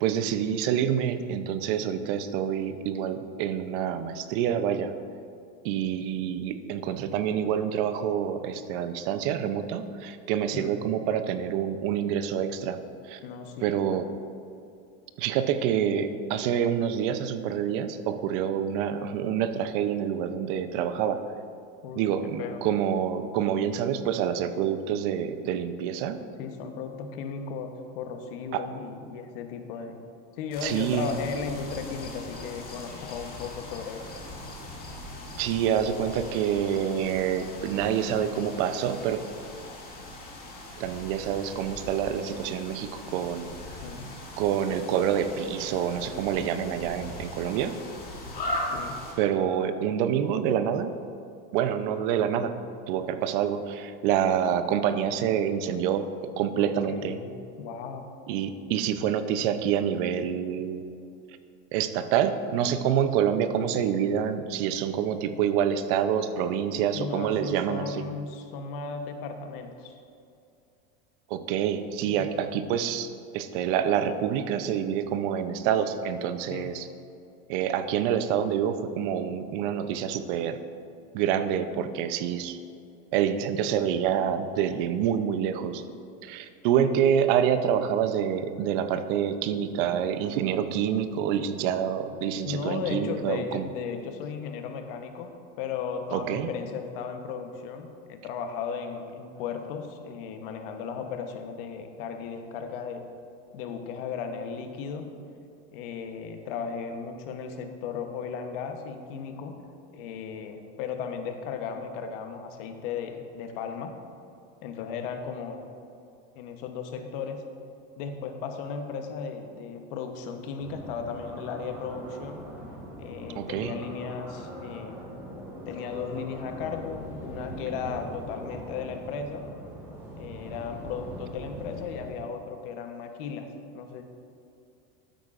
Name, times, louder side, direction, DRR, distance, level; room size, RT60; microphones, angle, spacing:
voice 1, 0.0-4.9 5.6-12.8 13.1-13.2 13.6-14.1 15.2-21.2 22.0-26.2 28.5-28.6 30.6-31.1 35.4-39.2 40.8-43.5 44.4-47.7 49.2-50.9 51.5-52.5 52.9-57.2 58.3-60.9 61.7-68.0 71.3-76.9 77.5-80.6 81.1-82.6 83.1-85.8 86.2-93.7 96.1-96.5 123.4-123.7, right 9 dB, 65° right, 10 dB, 0.7 m, -27 dB
voice 2, 13.2-14.0 21.8-22.6 26.4-30.0 30.4-34.1 43.8-44.1 48.7-49.0 56.6-58.1 66.9-70.0 72.0-72.3 76.5-76.7 92.4-103.1 103.5-105.1 105.7-109.6 109.9-113.9 114.6-115.6 116.3-117.4 118.0-122.4 123.0-125.0 125.7-129.5 130.1-134.0, left 6 dB, 70° left, 5 dB, 1.1 m, -36 dB
sound 1, 30.5-49.1, left 1 dB, 30° left, 2.1 m, -40 dB
sound 2, 120.6-132.2, right 1 dB, 10° right, 2.4 m, -42 dB
12.5 x 9.0 x 2.5 m, 2.5 s
supercardioid pair, 140°, 29 cm